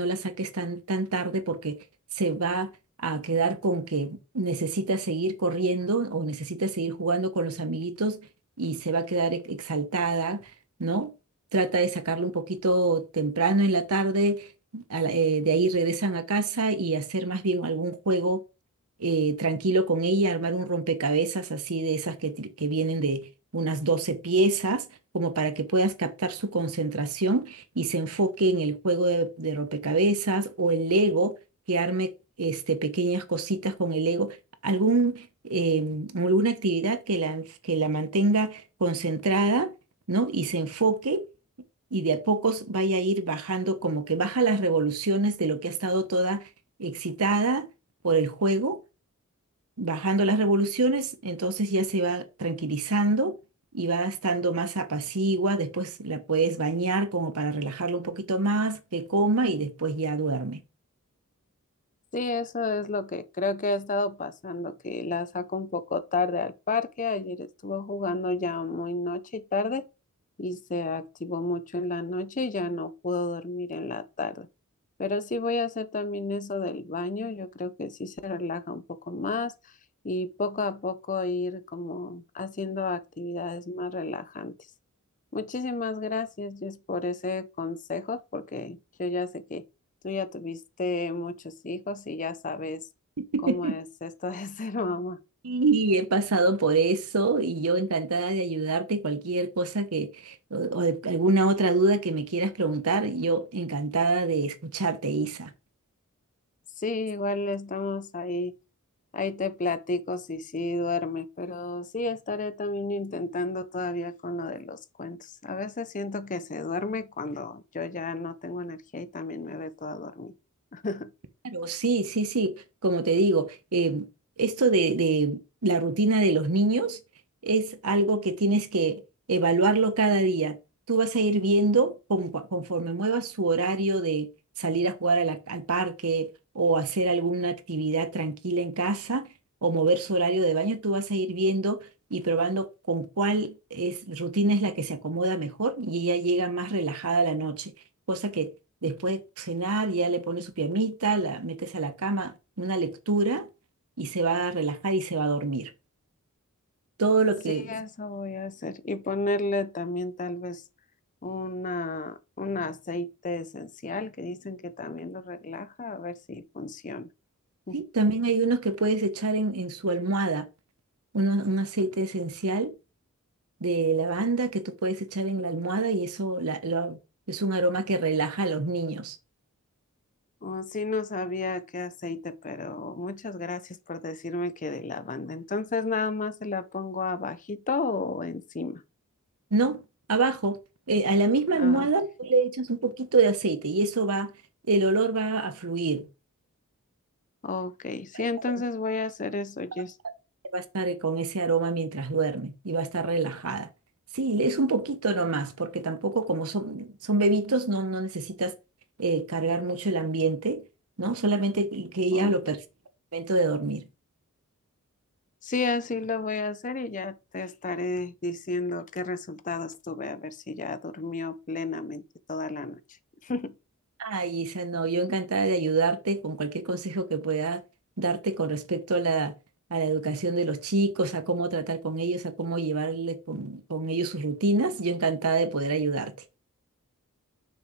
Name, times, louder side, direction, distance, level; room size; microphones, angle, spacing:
voice 1, 0.0-1.8 2.2-2.7 3.0-8.2 8.6-10.5 10.8-11.1 11.5-14.5 14.7-18.4 19.0-23.3 23.5-24.9 25.1-31.3 31.7-32.1 32.4-34.4 34.6-39.7 40.1-41.2 41.9-46.4 46.8-47.7 48.0-48.8 49.8-53.3 53.7-60.6 93.2-93.7 95.4-105.5 121.4-122.5 122.8-124.1 124.4-127.0 127.4-129.0 129.3-130.6 130.9-134.3 134.6-136.3 136.5-139.3 139.6-141.8 142.1-147.7 148.1-148.5 148.8-153.5 154.0-155.7 157.0-157.8 167.7-170.4 171.1-172.7 173.6-177.0 177.3-179.2 189.5-189.8 190.1-190.6 190.9-194.3 194.7-196.0 198.1-198.2 200.5-203.7 204.1-208.5 209.0-210.6 211.0-212.6 213.1-213.8 224.0-227.6 228.0-229.3 229.7-236.1, right 3 dB, 80° right, 1.1 m, -26 dB
voice 2, 62.1-69.9 70.4-74.5 75.0-79.5 80.0-84.6 85.3-89.6 90.0-92.8 93.4-95.2 106.8-108.5 109.1-120.3 120.7-121.1 157.5-160.6 161.2-167.1 167.7-167.8 180.4-188.8 191.5-191.9 197.4-200.0 212.1-212.4 215.4-222.0 222.3-222.8 223.2-223.5, left 3 dB, 35° left, 0.7 m, -32 dB
7.1 x 6.2 x 3.3 m
head